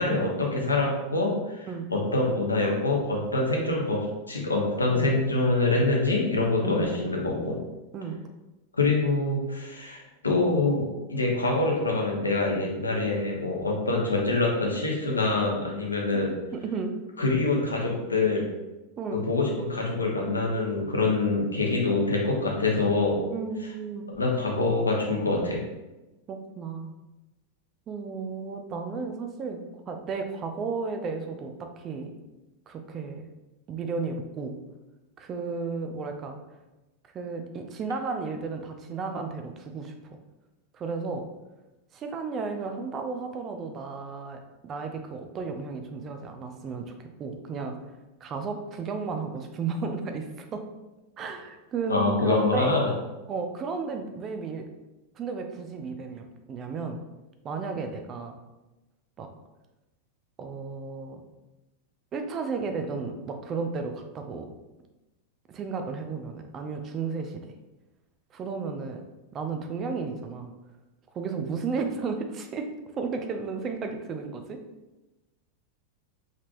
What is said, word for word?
어떻게 살았고 응. 어떤 문화였고 어떤 생존 법칙, 어떤 생존을 했는지 이런 것도 알 응. 수 있는 거고. 응. 그리고 또 이제 과거로 돌아가면 내가 옛날에 뭐 어떤 저질렀던 실수나 아니면은 그리운 가족들, 그 응. 보고 싶은 가족을 만나는 그런 계기도 될 것 같아서 음, 난 과거가 좋을 것 같아. 그렇구나. 어, 나는 사실 과- 내 과거에 대해서도 딱히 그렇게 미련이 없고, 그, 뭐랄까, 그, 이, 지나간 일들은 다 지나간 대로 두고 싶어. 그래서 시간 여행을 한다고 하더라도 나, 나에게 그 어떤 영향이 존재하지 않았으면 좋겠고, 그냥 가서 구경만 하고 싶은 마음만 있어. 그, 아, 그런데, 그거만. 어, 그런데 왜 미, 근데 왜 굳이 미래냐면, 만약에 내가 막, 어, 일 차 세계대전 막 그런 때로 갔다고 생각을 해보면은, 아니면 중세시대. 그러면은 나는 동양인이잖아. 거기서 무슨 일이 당할지 모르겠는 생각이 드는 거지.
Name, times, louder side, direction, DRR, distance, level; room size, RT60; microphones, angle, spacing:
voice 1, 0.0-4.0 4.3-7.6 8.8-16.3 17.2-18.4 19.1-23.2 24.2-25.6 51.9-52.9, left 2 dB, 80° left, -1 dB, 0.9 m, -25 dB
voice 2, 16.5-16.9 19.0-19.3 21.4-21.6 23.3-24.1 26.3-26.9 27.9-32.1 32.7-33.3 33.7-34.6 35.2-36.4 37.1-39.9 40.7-41.2 41.9-47.8 48.2-50.6 51.2-52.7 53.3-54.6 55.2-57.0 57.4-58.4 59.2-59.3 60.4-61.2 62.1-64.5 65.5-67.4 68.3-69.1 69.3-70.5 71.1-72.7 73.0-74.6, right 4 dB, 30° right, 5 dB, 0.5 m, -33 dB
5.1 x 3.4 x 2.5 m, 1.0 s
figure-of-eight pair, 90°, 0 cm